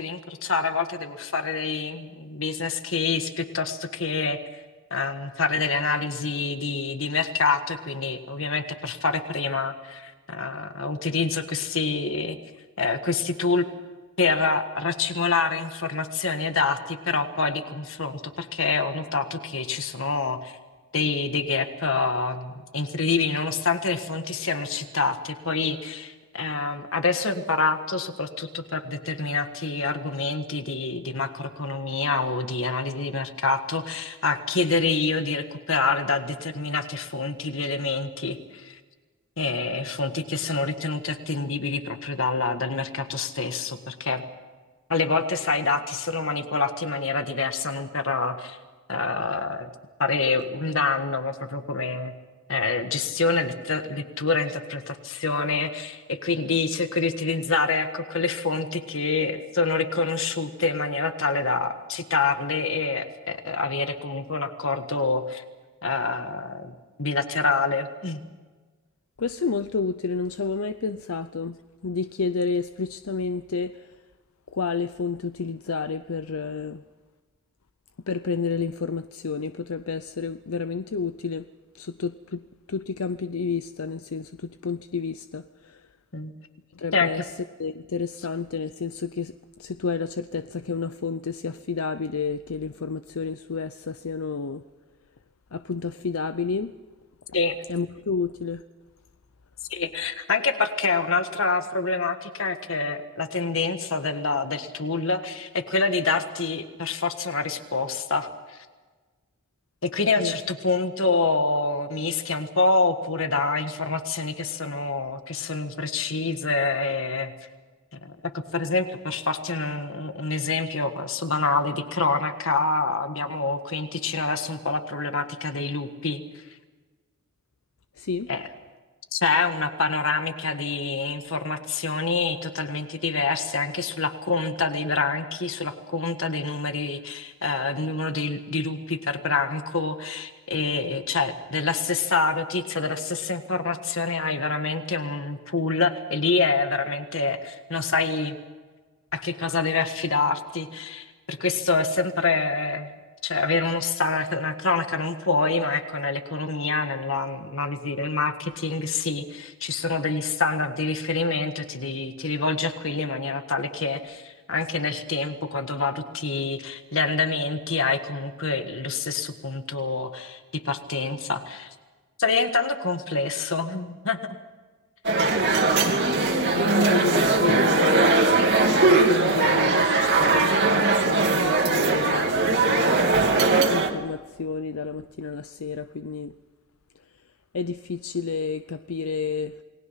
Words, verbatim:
incrociare, a volte devo fare dei business case piuttosto che ehm, fare delle analisi di, di mercato, e quindi ovviamente per fare prima eh, utilizzo questi, eh, questi tool per racimolare informazioni e dati, però poi li confronto perché ho notato che ci sono dei, dei gap eh, incredibili nonostante le fonti siano citate. Poi eh, adesso ho imparato, soprattutto per determinati argomenti di, di macroeconomia o di analisi di mercato, a chiedere io di recuperare da determinate fonti gli elementi, e fonti che sono ritenute attendibili proprio dal, dal mercato stesso, perché alle volte, sai, i dati sono manipolati in maniera diversa, non per eh, fare un danno, ma proprio come eh, gestione, lett- lettura, interpretazione, e quindi cerco di utilizzare, ecco, quelle fonti che sono riconosciute in maniera tale da citarle e eh, avere comunque un accordo eh, bilaterale. Questo è molto utile, non ci avevo mai pensato di chiedere esplicitamente quale fonte utilizzare per, eh, per prendere le informazioni. Potrebbe essere veramente utile sotto tu- tutti i campi di vista, nel senso, tutti i punti di vista. Mm. E Potrebbe anche essere interessante, nel senso che se tu hai la certezza che una fonte sia affidabile, che le informazioni su essa siano appunto affidabili, sì. è molto utile. Sì, anche perché un'altra problematica è che la tendenza della- del tool è quella di darti per forza una risposta. E quindi a un Sì. certo punto mischia un po', oppure dà informazioni che sono, che sono imprecise. e- eh, ecco, per esempio, per farti un, un esempio adesso banale di cronaca, abbiamo qui in Ticino adesso un po' la problematica dei lupi. Sì? Eh, C'è una panoramica di informazioni totalmente diverse anche sulla conta dei branchi, sulla conta dei numeri, eh, il numero di, di lupi per branco, e cioè della stessa notizia, della stessa informazione hai veramente un pool, e lì è veramente, non sai a che cosa devi affidarti. Per questo è sempre, cioè avere uno standard, una cronaca non puoi, ma ecco, nell'economia, nell'analisi del marketing, sì, ci sono degli standard di riferimento e ti, di- ti rivolgi a quelli in maniera tale che anche nel tempo, quando valuti gli andamenti, hai comunque lo stesso punto di partenza. Sta diventando complesso. Informazioni dalla mattina alla sera, quindi è difficile capire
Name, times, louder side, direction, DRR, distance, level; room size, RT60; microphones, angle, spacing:
voice 1, 0.0-4.4 4.9-12.4 12.8-13.7 14.2-20.6 20.9-38.8 39.4-44.2 44.9-48.6 48.9-49.7 50.0-52.1 52.5-65.4 65.8-68.2 86.1-86.3 86.9-87.3 97.3-97.6 99.7-108.6 109.8-117.3 117.9-126.2 128.3-128.5 129.1-148.3 149.1-152.9 153.2-171.7 172.2-174.3 175.8-176.0, left 4 dB, 70° left, 8 dB, 1.6 m, -26 dB
voice 2, 69.2-71.6 71.8-73.7 74.5-76.8 78.1-81.4 81.8-82.4 82.7-85.4 86.8-87.2 87.6-89.3 89.6-94.6 95.5-96.7 97.7-98.6 110.2-110.3 128.0-128.3 176.5-178.1 178.7-183.1 183.7-186.3 187.5-189.5, left 5 dB, 90° left, 11 dB, 0.7 m, -30 dB
sound 1, 175.0-183.9, right 3 dB, 55° right, 2.4 m, -20 dB
28.5 x 20.0 x 5.7 m, 1.3 s
head